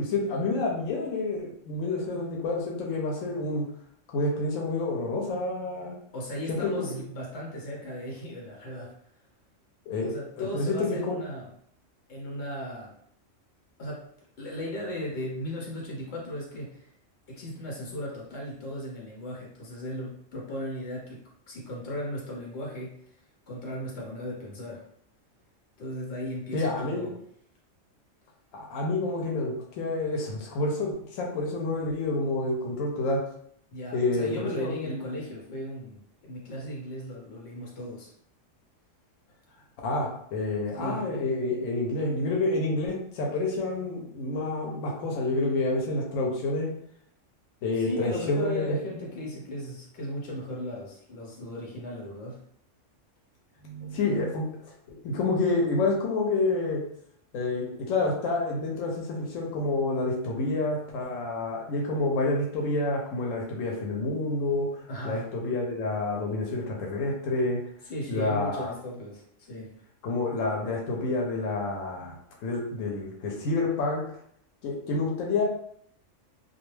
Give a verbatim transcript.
A mí me da miedo que en mil novecientos setenta y cuatro siento que va a ser un, como una experiencia muy horrorosa. O sea, ya Siempre- estamos bastante cerca de ello, la verdad. O sea, eh, todo pero se siento que basa es en como... una, en una, o sea, la, la idea de, de mil novecientos ochenta y cuatro es que existe una censura total y todo es en el lenguaje. Entonces él propone una idea que si controlan nuestro lenguaje, controlan nuestra manera de pensar. Entonces ahí empieza Mira, a mí, como, a, a mí como que me que eso, es como eso, quizás por eso no he querido como el control total. ya, o sea, Eh, yo por lo leí en eso, el colegio, fue un, en mi clase de inglés lo, lo leímos todos. ah, eh, ah Sí, eh, en inglés, yo creo que en inglés se aprecian más, más cosas, yo creo que a veces las traducciones eh, sí, a lo mejor hay, hay traicionan. gente que dice que es, que es mucho mejor las, los, los originales, ¿verdad? Sí, eh, como que igual es como que, eh, y claro, está dentro de la ciencia ficción como la distopía, está, y hay como varias distopías, como la distopía del fin del mundo, la Ajá. distopía de la dominación extraterrestre, Sí, sí, hay muchas la, distopias. Sí. como la, la distopía de la, del, del, del cyberpunk, que, que me gustaría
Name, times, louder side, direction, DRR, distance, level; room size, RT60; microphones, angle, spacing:
voice 1, 0.0-3.7 4.1-6.0 6.5-7.0 9.9-11.2 26.5-27.1 28.5-33.2 33.9-35.0 39.8-46.7 47.6-48.8 53.6-54.5 55.0-56.8 57.3-67.6 68.1-68.7 70.0-72.2 72.4-74.0 74.6-75.4, left 2 dB, 90° left, -1 dB, 1.0 m, -28 dB
voice 2, 6.1-8.9 10.0-11.5 12.1-12.9 13.8-14.1 14.4-16.9 17.3-21.2 21.5-23.0 23.5-24.8 25.8-27.2 33.7-38.1 40.7-41.1 47.8-52.4 64.9-65.3 67.8-69.7, left 1 dB, 60° left, -2 dB, 1.1 m, -36 dB
2.3 x 2.3 x 3.0 m, 0.68 s
omnidirectional pair, 1.3 m